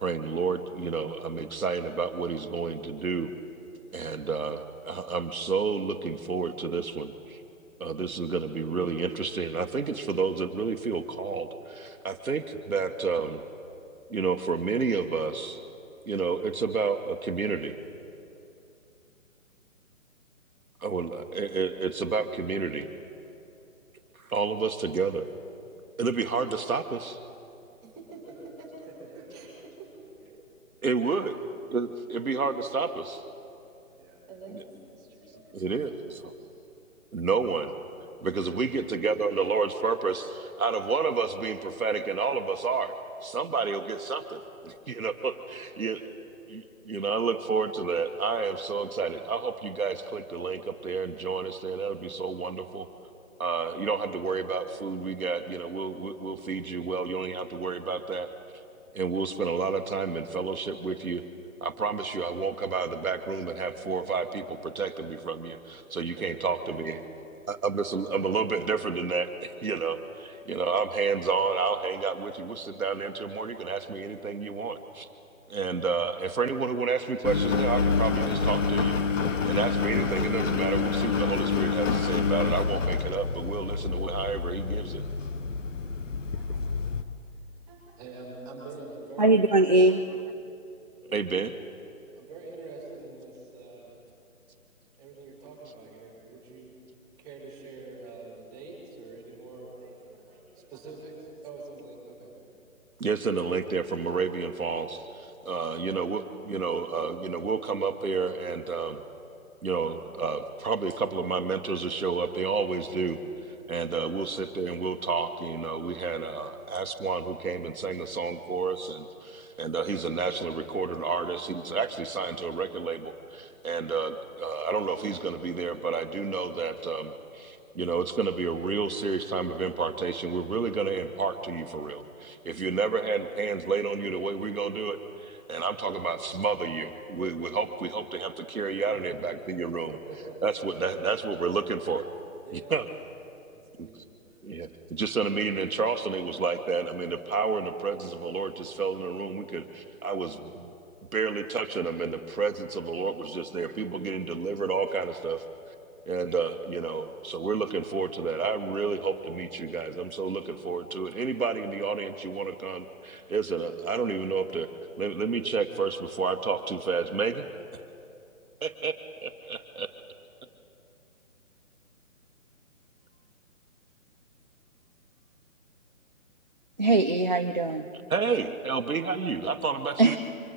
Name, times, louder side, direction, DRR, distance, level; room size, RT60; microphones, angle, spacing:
voice 1, 0.0-3.3 3.9-7.4 7.8-13.4 14.1-15.6 16.1-17.8 20.8-22.9 24.2-25.3 26.0-27.2 30.8-31.4 31.7-33.2 34.5-34.6 35.5-36.3 37.1-37.7 38.2-42.9 43.2-46.0 46.5-52.9 53.4-58.3 58.9-61.2 61.6-67.0 67.5-75.1 75.5-79.0 79.4-85.0 91.1-91.6 103.0-109.0 109.6-113.2 113.7-139.9 140.4-142.1 142.5-142.9 143.8-143.9 144.4-150.7 151.1-155.4 156.1-164.7 165.0-167.4 167.7-167.8 168.6-169.9 178.1-180.2, right 5 dB, 80° right, 6 dB, 1.4 m, -30 dB
voice 2, 27.8-29.9 30.2-30.6 31.1-31.2 32.0-32.5 34.0-34.6 34.9-35.8 36.1-36.5 38.5-39.2 45.0-45.4 45.8-46.2 66.1-67.2 67.9-68.4 86.3-86.8 87.7-90.0 90.7-90.8 92.1-93.9 95.0-96.7 97.2-102.3 121.0-121.3 135.6-135.9 138.9-139.2 139.9-140.5 142.4-142.8 143.5-144.0 173.0-173.1, right 3 dB, 10° right, -4 dB, 5.8 m, -46 dB
Engine, 77.2-87.0, left 5 dB, 60° left, 1.3 m, -27 dB
voice 3, 89.2-90.0 176.8-177.9 180.0-180.2, right 2 dB, 35° right, 6 dB, 0.4 m, -21 dB
29.5 x 25.0 x 4.2 m, 2.8 s
figure-of-eight pair, 155°, 42 cm